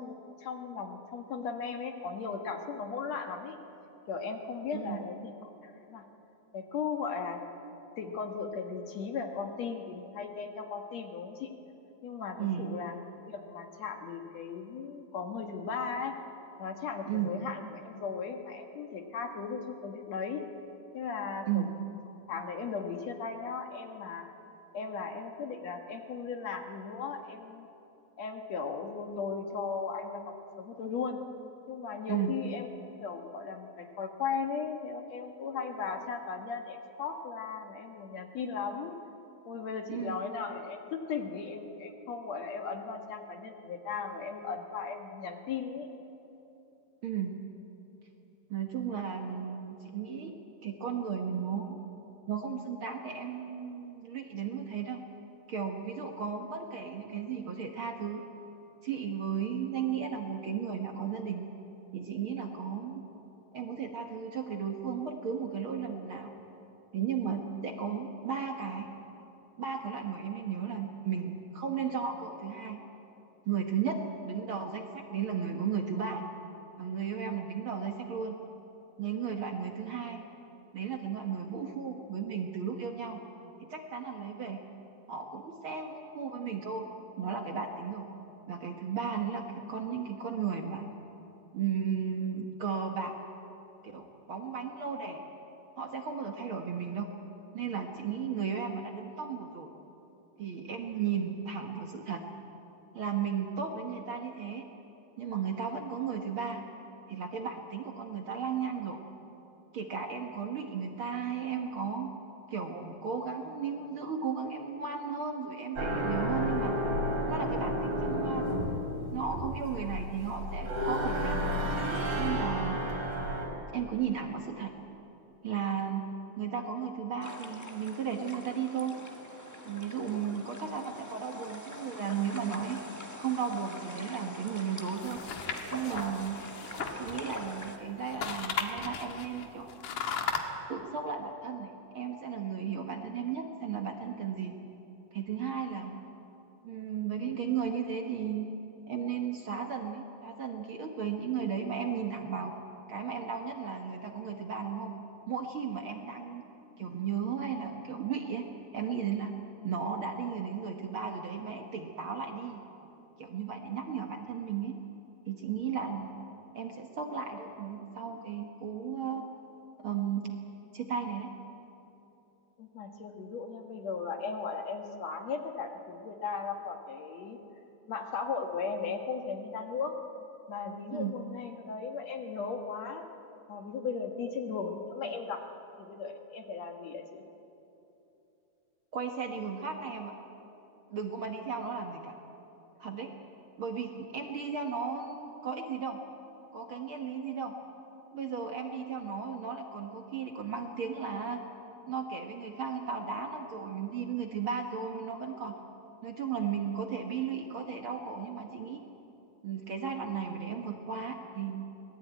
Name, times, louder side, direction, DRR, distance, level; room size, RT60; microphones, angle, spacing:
voice 1, 0.0-3.6 4.1-5.3 5.6-6.1 6.5-7.4 8.0-11.5 12.0-13.0 13.3-16.1 16.6-20.4 20.9-21.8 22.3-24.3 24.7-27.7 28.2-31.2 31.7-32.7 33.0-39.0 39.5-45.9 172.6-177.4 177.9-179.9 180.5-183.1 183.5-185.4 185.8-187.2, left 5 dB, 65° left, 4 dB, 2.5 m, -37 dB
voice 2, 4.7-5.0 12.4-12.7 17.1-17.3 21.5-21.7 32.1-32.4 39.9-40.2 47.0-47.3 48.5-50.3 50.6-51.8 52.3-55.0 55.5-58.2 58.8-61.5 61.9-63.0 63.5-66.3 66.9-68.9 69.6-72.8 73.5-76.3 76.8-78.4 79.0-80.2 80.7-83.2 83.6-84.6 85.1-86.9 87.2-88.1 88.5-90.9 91.5-93.1 93.8-95.2 95.8-97.1 97.5-99.7 100.4-102.2 102.9-104.6 105.2-106.6 107.1-109.0 109.7-112.1 112.5-116.8 117.3-118.6 119.1-121.5 122.2-122.8 123.7-124.7 125.4-126.1 126.4-129.0 129.7-132.8 133.2-135.2 135.7-136.4 137.0-139.8 140.7-141.7 141.9-144.6 145.1-146.0 146.6-148.5 148.9-152.5 152.9-154.9 155.3-156.4 156.8-158.4 158.7-159.3 159.6-162.6 163.2-164.7 165.3-166.1 166.5-169.2 169.8-170.3 170.7-171.3 180.9-181.2 188.9-190.1 190.9-192.2 192.8-193.1 193.6-196.0 196.5-197.5 198.1-201.4 201.9-205.5 206.0-208.8 209.4-211.7, right 7 dB, 50° right, 3 dB, 1.8 m, -35 dB
sound 1, 115.8-123.5, equal, 70° right, 5.4 m, -31 dB
sound 2, 127.2-137.8, left 1 dB, 15° left, 0.6 m, -44 dB
sound 3, 134.9-137.7 138.0-140.4, left 7 dB, 85° left, 3.1 m, -36 dB
24.0 x 19.5 x 9.2 m, 3.0 s
omnidirectional pair, 3.5 m